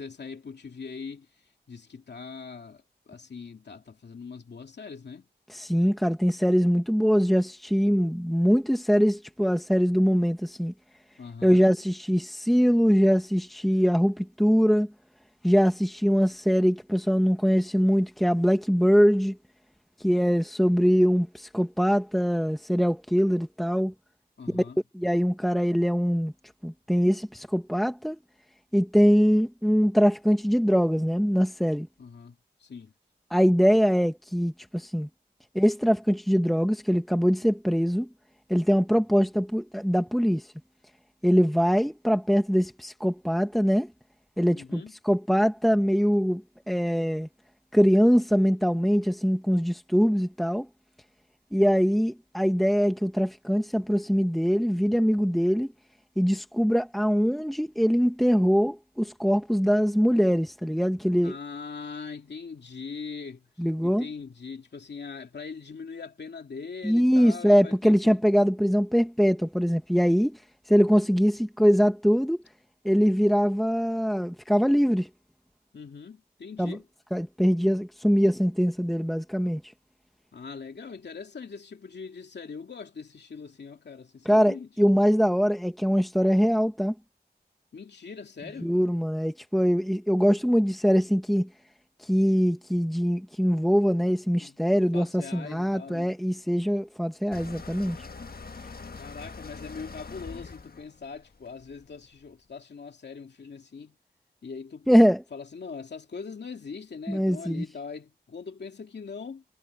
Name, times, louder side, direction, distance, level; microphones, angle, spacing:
voice 1, 0.0-5.3 11.2-11.7 24.4-24.8 32.0-32.9 44.5-44.9 61.2-63.5 63.8-68.2 75.7-76.9 80.3-84.7 87.7-88.7 94.3-96.1 98.9-104.0 104.4-104.9 105.3-109.4, left 5 dB, 90° left, 2.5 m, -41 dB
voice 2, 5.5-10.7 11.4-14.9 15.4-19.3 20.0-23.9 24.5-24.6 24.9-26.3 26.6-28.2 28.7-31.9 33.3-35.1 35.5-38.1 38.5-40.5 41.2-43.9 44.4-47.3 47.7-50.7 51.5-55.7 56.2-61.3 63.6-64.0 66.8-70.4 70.7-72.4 72.8-75.1 76.6-76.8 77.1-79.6 84.2-86.9 88.6-91.5 92.0-98.0 104.9-105.2 107.1-107.6, equal, ahead, 1.3 m, -23 dB
sound 1, 97.3-102.3, left 4 dB, 65° left, 1.4 m, -43 dB
cardioid pair, 50°, 17 cm